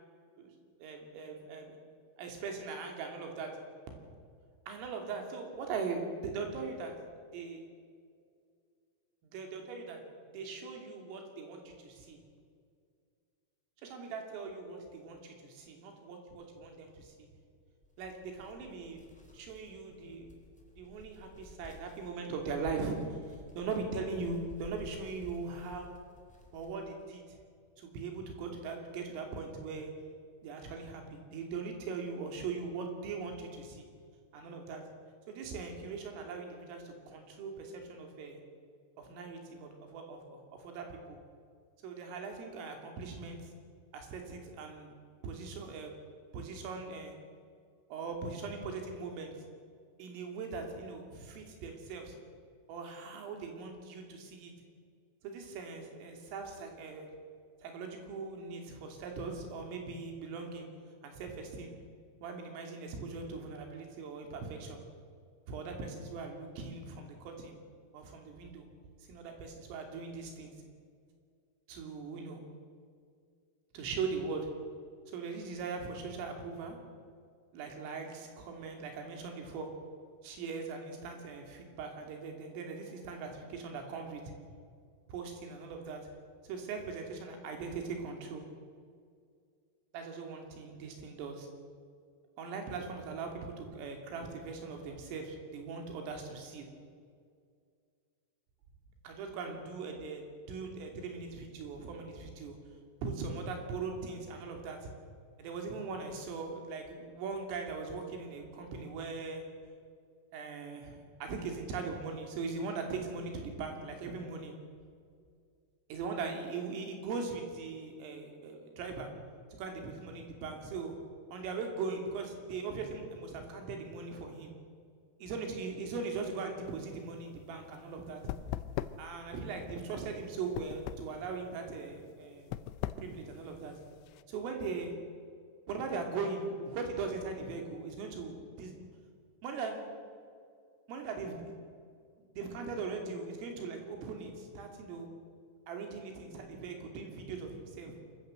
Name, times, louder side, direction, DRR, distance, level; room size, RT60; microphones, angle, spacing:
voice 1, 0.8-1.8 2.2-3.5 3.9-4.0 4.7-6.9 7.3-7.6 9.2-12.2 13.8-17.1 18.0-19.0 19.3-20.3 20.8-26.0 26.5-27.4 27.8-29.9 30.4-33.9 34.3-34.8 35.3-38.4 39.0-41.2 41.8-43.5 43.9-44.9 45.2-45.9 46.3-47.1 47.9-49.3 50.0-52.2 52.7-54.5 55.2-57.1 57.6-60.7 61.0-61.7 62.2-64.8 65.5-67.6 67.9-68.7 69.0-70.5 71.7-72.5 73.7-74.5 75.1-76.8 77.5-79.7 80.2-84.2 85.1-86.0 86.4-88.4 89.9-91.5 92.4-96.7 99.0-102.6 103.0-104.9 105.4-109.4 110.3-114.6 115.9-119.1 119.5-121.0 121.3-124.5 125.2-128.3 129.0-132.5 133.0-133.7 134.3-134.9 135.7-138.9 139.4-139.8 140.9-141.4 142.3-145.1 145.7-148.0, right 4 dB, 75° right, 3 dB, 5.4 m, -40 dB
sound 1, 17.8-27.1, left 2 dB, 5° left, 1.6 m, -53 dB
sound 2, 126.7-134.2, left 13 dB, 80° left, 2.9 m, -41 dB
24.5 x 14.5 x 7.8 m, 2.1 s
omnidirectional pair, 5.9 m